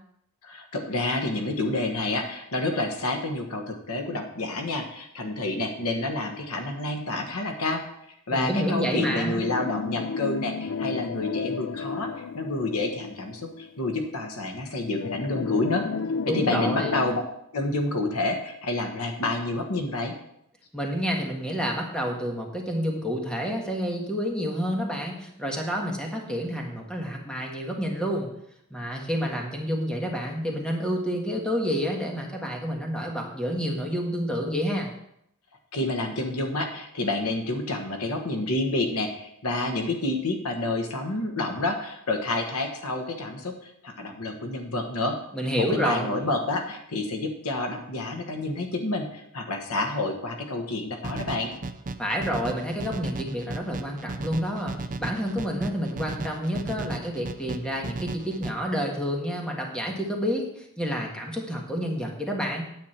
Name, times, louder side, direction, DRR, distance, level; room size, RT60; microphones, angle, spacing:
voice 1, 0.4-7.8 8.3-15.8 16.3-17.2 17.5-20.1 35.7-45.2 45.6-51.5, left 2 dB, 80° left, 4 dB, 1.5 m, -29 dB
voice 2, 8.3-9.4 16.3-17.0 20.7-28.3 28.7-34.9 45.3-46.2 52.0-62.7, equal, 5° left, 0 dB, 1.6 m, -29 dB
sound 1, 9.4-13.8 14.2-14.3 14.9-17.1, left 5 dB, 60° left, 0.4 m, -32 dB
sound 2, 51.0-58.5, right 2 dB, 35° right, 0.6 m, -35 dB
9.5 x 8.6 x 4.4 m, 0.77 s
head